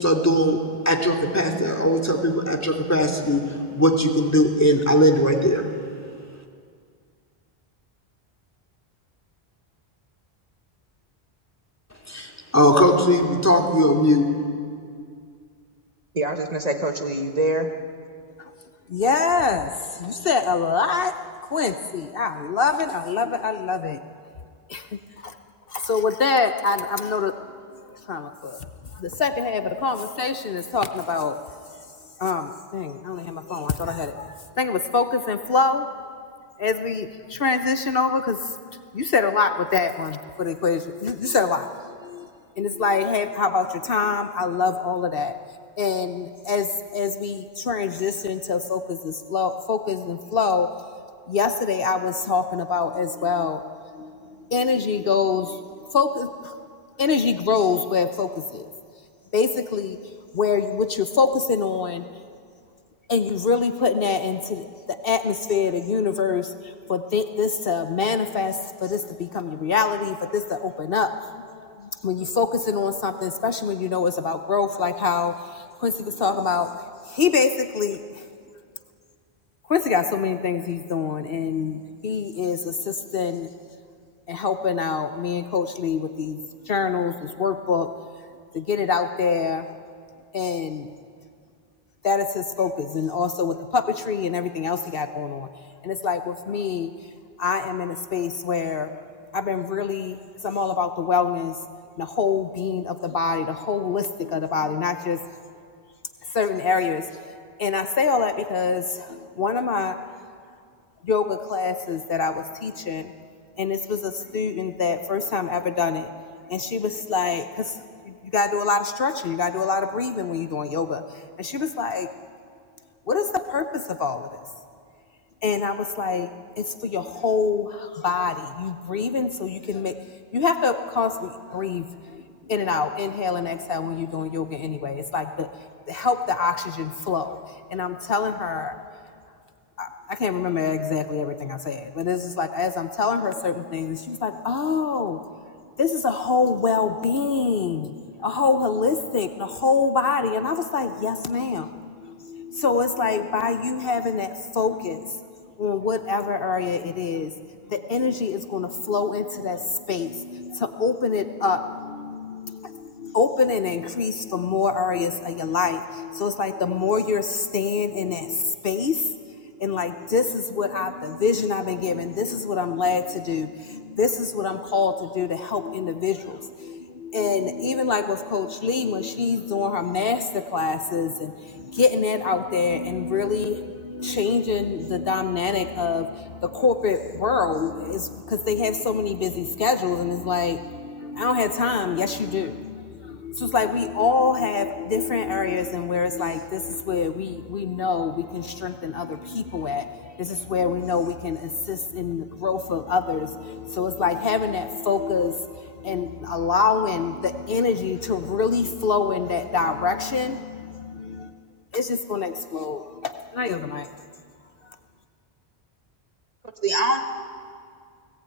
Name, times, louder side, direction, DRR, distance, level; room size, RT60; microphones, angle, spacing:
voice 1, 0.0-5.6 12.1-14.3, equal, 15° left, 4 dB, 2.6 m, -19 dB
voice 2, 16.1-17.7 216.6-217.0, right 1 dB, 40° right, 5 dB, 1.3 m, -23 dB
voice 3, 18.9-21.1 21.5-24.0 24.7-24.9 25.2-25.3 25.7-27.3 27.9-28.6 28.9-31.4 32.2-35.9 36.6-38.5 38.9-42.3 42.6-45.3 45.8-50.7 51.3-53.7 53.9-55.6 55.9-56.5 57.0-58.7 59.3-60.0 60.3-62.0 63.1-71.1 71.6-76.7 77.1-78.2 79.7-83.5 84.3-86.4 86.6-87.9 88.5-89.7 90.3-90.9 92.0-95.5 95.8-96.9 97.4-98.9 99.3-100.2 100.4-101.6 102.0-105.2 106.3-107.1 107.6-110.0 111.0-113.1 113.6-117.7 118.1-121.0 121.4-122.1 123.1-124.3 125.4-126.3 126.6-130.0 130.3-135.5 135.9-137.4 137.7-138.7 139.8-145.2 145.8-155.2 155.6-157.3 157.7-169.3 169.6-211.3 211.7-213.9, left 5 dB, 65° left, 9 dB, 1.0 m, -25 dB
29.0 x 19.0 x 9.0 m, 2.2 s
omnidirectional pair, 1.1 m